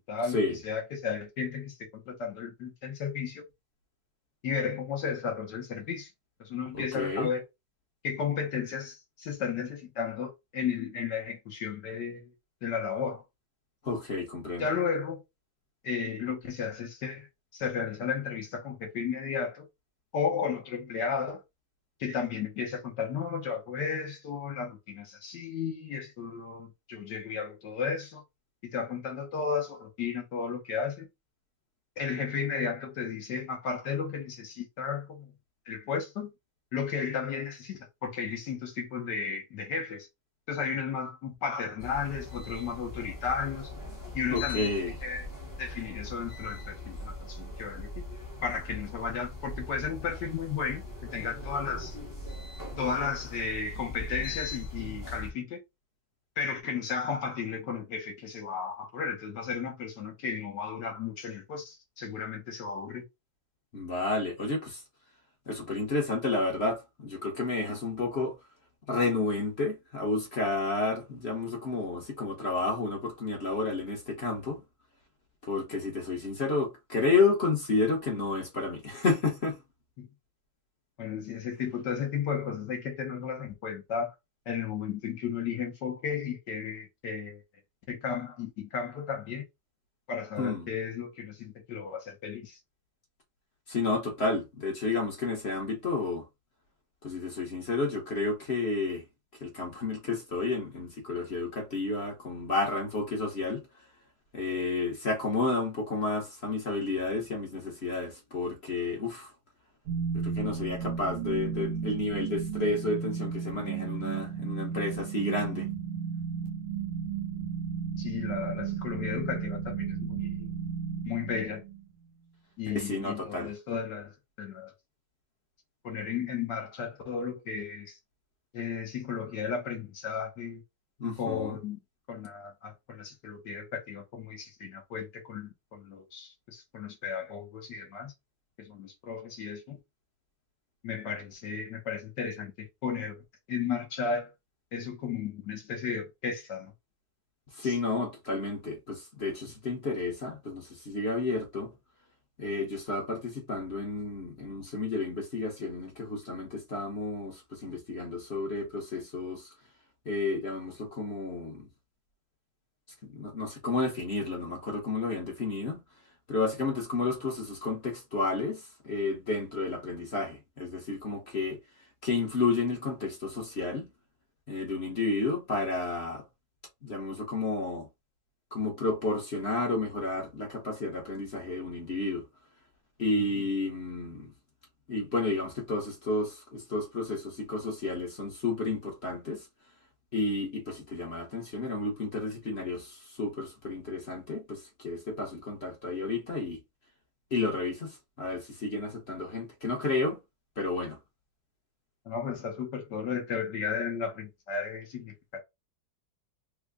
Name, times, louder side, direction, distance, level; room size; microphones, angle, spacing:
voice 1, 0.1-3.4 4.4-6.1 6.4-7.4 8.0-12.3 12.6-13.2 14.6-15.2 15.8-17.3 17.5-19.7 20.1-21.4 22.0-28.2 28.6-31.1 32.0-35.3 35.7-36.3 36.7-40.1 40.5-43.7 44.1-45.2 45.6-48.0 48.4-52.0 52.8-55.6 56.4-63.0 80.0-80.1 81.0-84.1 84.5-87.4 87.9-89.4 90.1-92.6 118.0-120.5 121.0-121.6 122.6-124.7 125.8-128.0 128.5-130.6 131.2-131.8 132.1-138.1 138.6-139.8 140.8-143.2 143.5-144.3 144.7-146.7 147.6-147.7 183.3-183.4 202.1-205.1, left 6 dB, 65° left, 1.3 m, -34 dB
voice 2, 6.7-7.3 13.8-14.7 44.3-44.9 63.7-64.8 65.5-68.4 68.9-74.6 75.4-79.6 90.4-90.7 93.7-96.2 97.0-99.0 99.4-103.6 104.3-109.3 110.1-115.7 122.7-123.5 131.0-131.6 147.5-151.7 152.4-159.5 160.0-161.7 163.0-165.8 166.3-171.6 172.0-173.9 174.5-176.2 176.8-177.9 178.5-182.2 183.0-184.3 184.9-189.4 190.1-196.6 197.3-200.2 200.6-201.0, left 3 dB, 50° left, 0.8 m, -31 dB
sound 1, 41.8-55.3, left 3 dB, 20° left, 0.5 m, -40 dB
sound 2, 109.9-121.8, right 7 dB, 80° right, 1.4 m, -34 dB
3.3 x 2.1 x 3.4 m
omnidirectional pair, 2.2 m